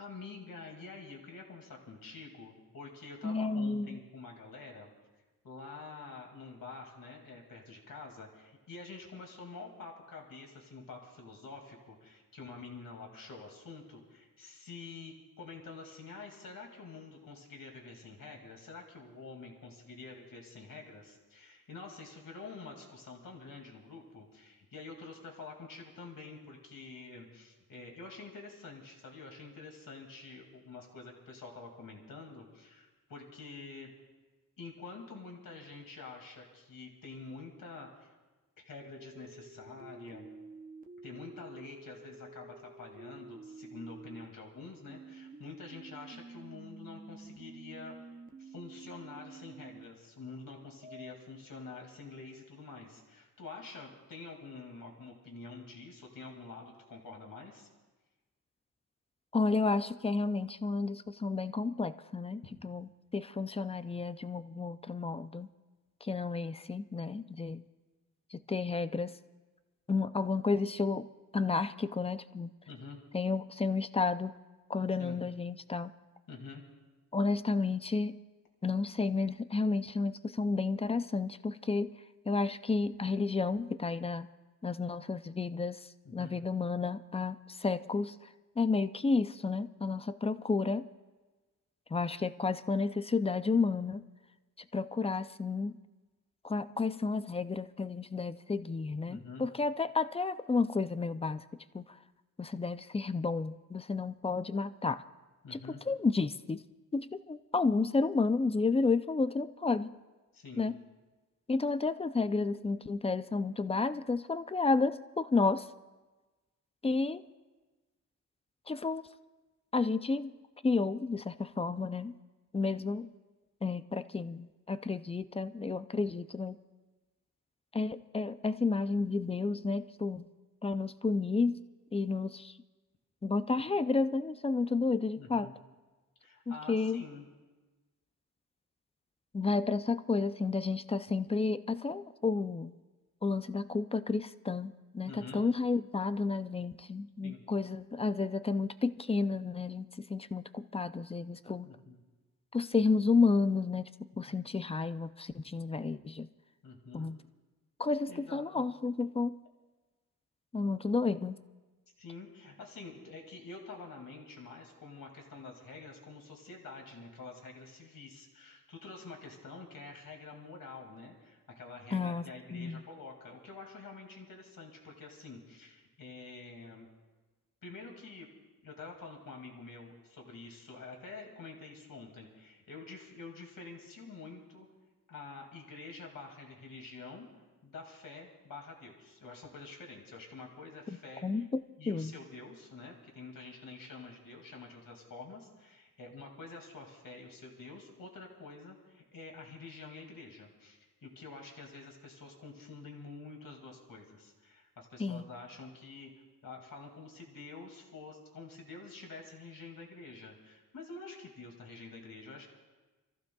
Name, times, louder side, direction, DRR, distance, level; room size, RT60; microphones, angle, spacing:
voice 1, 0.0-4.9 5.4-33.9 34.6-38.2 38.6-40.3 41.0-57.7 62.4-62.5 72.7-73.0 75.0-75.2 76.3-76.6 86.0-86.3 99.1-99.5 105.4-105.8 110.3-110.7 135.2-135.5 136.2-137.3 145.1-145.4 147.2-147.4 151.6-152.0 154.3-154.4 156.6-157.1 158.1-158.6 162.0-176.9 177.6-178.3 178.6-184.7 185.1-187.3 187.6-191.4 191.8-206.1 206.4-212.5, left 4 dB, 85° left, 1 dB, 2.3 m, -48 dB
voice 2, 3.2-4.0 59.3-65.5 66.0-67.6 68.3-69.1 69.9-71.1 71.3-72.5 73.1-74.3 74.7-75.9 77.1-78.2 78.6-81.9 82.3-84.3 84.6-88.3 88.6-90.9 91.9-94.0 94.6-95.8 96.4-101.4 101.7-102.0 102.4-105.0 105.5-105.6 105.9-106.6 106.9-109.9 110.6-110.8 111.5-115.7 116.8-117.2 118.7-119.0 119.7-120.3 120.6-122.2 122.5-123.1 123.6-126.6 127.7-130.3 130.6-131.6 131.9-132.6 133.2-135.5 136.5-137.0 139.3-142.8 143.2-151.7 152.5-153.9 154.2-156.3 156.9-157.2 157.8-159.4 160.5-161.4 171.9-172.2 172.5-172.8 191.2-192.1 205.0-205.2, left 4 dB, 20° left, 12 dB, 0.4 m, -31 dB
sound 1, 38.8-44.3 44.9-49.8 50.8-51.1, right 3 dB, 25° right, 0.7 m, -50 dB
29.5 x 14.5 x 2.3 m, 1.2 s
wide cardioid pair, 120°, 33 cm